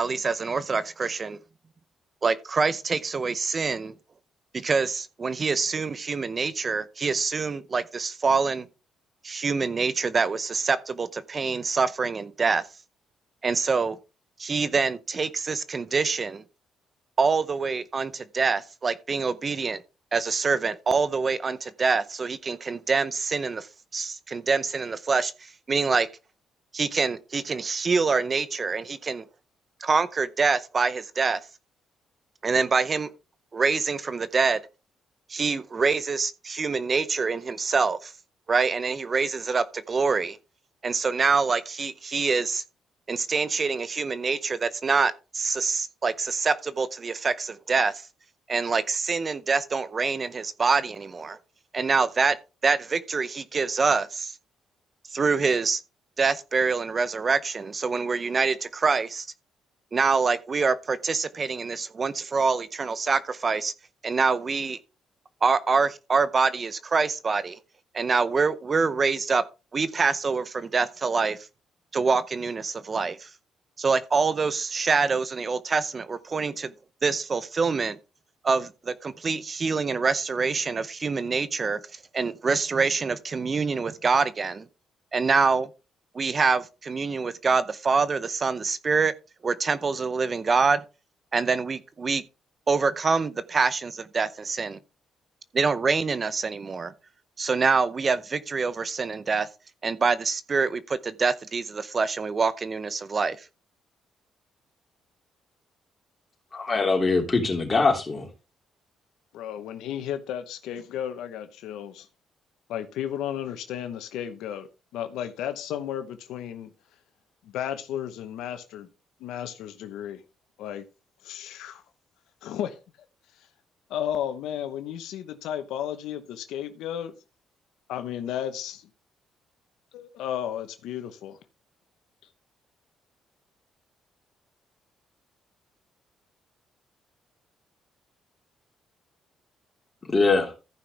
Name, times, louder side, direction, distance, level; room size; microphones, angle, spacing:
voice 1, 0.0-1.4 2.2-3.9 4.5-8.7 9.2-12.7 13.4-14.0 14.4-16.4 17.2-19.8 20.1-23.7 23.9-26.1 26.7-29.2 29.8-31.4 32.4-33.1 33.5-34.6 35.3-38.1 38.5-40.4 40.8-42.6 43.1-48.1 48.5-51.4 51.7-52.4 52.6-54.3 55.1-55.8 56.2-59.3 59.9-63.7 64.0-64.8 65.4-67.6 67.9-69.4 69.7-71.4 71.9-73.3 73.8-76.7 77.0-78.0 78.4-81.8 82.1-84.7 85.1-85.7 86.1-89.1 89.4-90.8 91.3-92.2 92.7-94.8 95.5-96.9 97.4-99.5 99.8-103.5, right 4 dB, 35° right, 0.6 m, -25 dB
voice 2, 106.5-108.3 140.0-140.5, left 3 dB, 30° left, 3.5 m, -22 dB
voice 3, 109.3-112.1 112.7-116.7 117.4-118.9 119.2-120.2 120.6-120.8 121.2-121.8 122.4-122.8 123.4-123.5 123.9-127.1 127.9-128.9 129.9-131.4, left 10 dB, 90° left, 0.9 m, -33 dB
14.5 x 5.8 x 3.4 m
cardioid pair, 90°, 0 cm